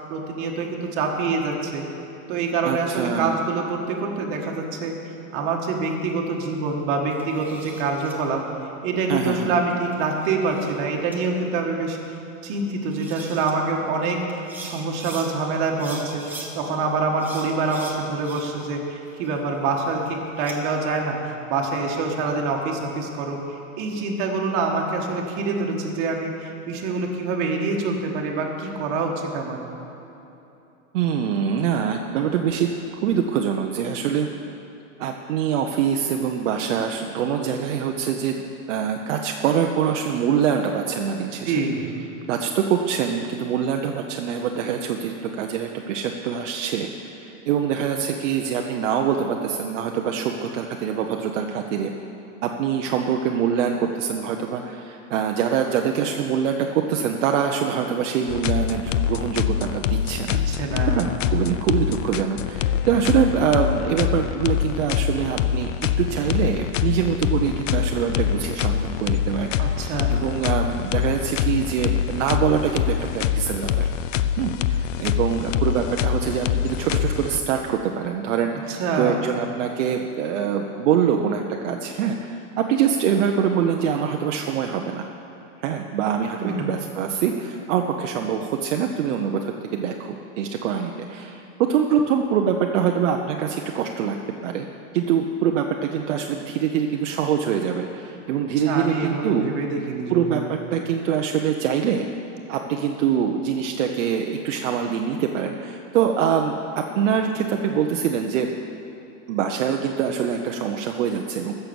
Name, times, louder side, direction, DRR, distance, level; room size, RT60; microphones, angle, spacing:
voice 1, 0.1-1.9 2.3-5.0 5.3-8.4 8.8-12.0 12.4-16.2 16.5-29.6 41.4-41.8 60.3-61.0 69.6-70.2 78.7-79.2 86.3-86.7 98.7-100.4, right 3 dB, 40° right, 1 dB, 1.7 m, -26 dB
voice 2, 2.6-3.4 9.1-9.6 30.9-34.3 35.0-38.4 38.7-41.5 42.3-51.9 52.4-60.4 60.9-65.7 66.0-73.9 74.4-85.1 85.6-91.4 91.7-94.2 94.4-94.7 94.9-99.5 100.1-102.0 102.5-108.5 109.3-111.5, right 8 dB, 65° right, 3 dB, 0.8 m, -24 dB
sound 1, 7.1-8.1 9.7-10.8 11.1-11.2 12.6-12.7 12.9-13.5 14.3-15.3 15.8-16.5 17.2-18.7 19.1-20.6, right 3 dB, 5° right, 0.7 m, -41 dB
sound 2, 58.3-77.7, left 9 dB, 75° left, 0.6 m, -24 dB
15.0 x 6.9 x 7.0 m, 2.9 s
supercardioid pair, 165°, 39 cm